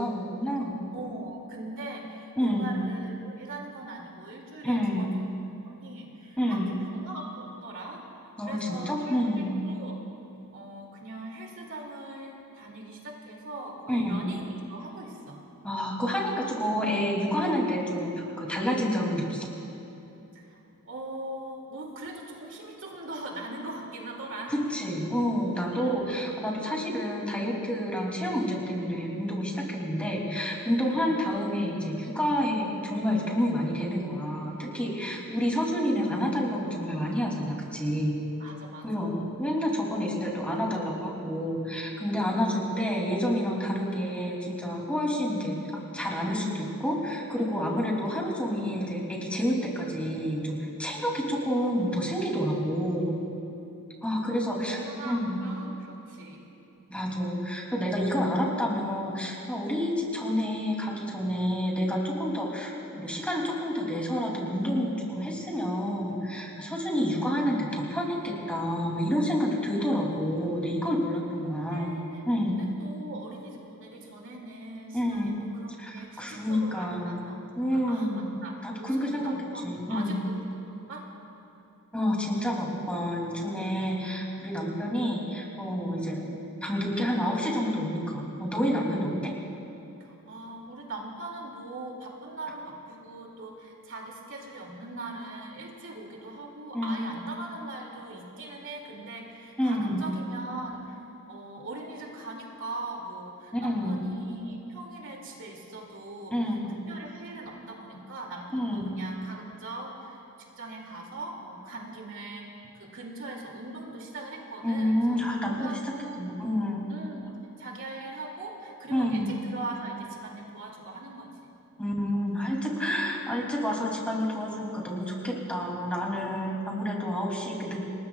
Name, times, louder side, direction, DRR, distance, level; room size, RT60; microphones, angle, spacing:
voice 1, 0.0-0.7 2.4-2.7 4.6-5.1 6.4-6.7 8.4-9.6 13.9-14.2 15.6-19.5 24.5-38.2 38.8-45.6 45.9-53.1 54.0-54.8 55.0-55.4 56.9-71.9 72.3-72.6 74.9-75.4 75.8-77.2 77.6-78.3 78.6-79.3 79.6-80.2 81.9-89.3 96.7-97.1 99.6-100.0 103.5-104.0 106.3-106.7 108.5-108.9 114.6-116.9 118.9-119.4 121.8-127.9, equal, 5° left, -2 dB, 2.8 m, -29 dB
voice 2, 0.5-5.3 5.6-8.0 8.4-10.0 10.5-15.4 20.3-20.6 20.8-25.0 25.7-26.1 30.9-31.2 38.4-39.2 54.4-56.5 71.5-72.2 72.5-77.4 77.7-80.4 80.9-81.1 90.0-106.6 106.9-110.2 110.6-112.5 112.7-116.3 116.9-117.3 117.6-121.5, right 2 dB, 60° right, -1 dB, 2.5 m, -41 dB
28.0 x 20.5 x 2.4 m, 3.0 s
head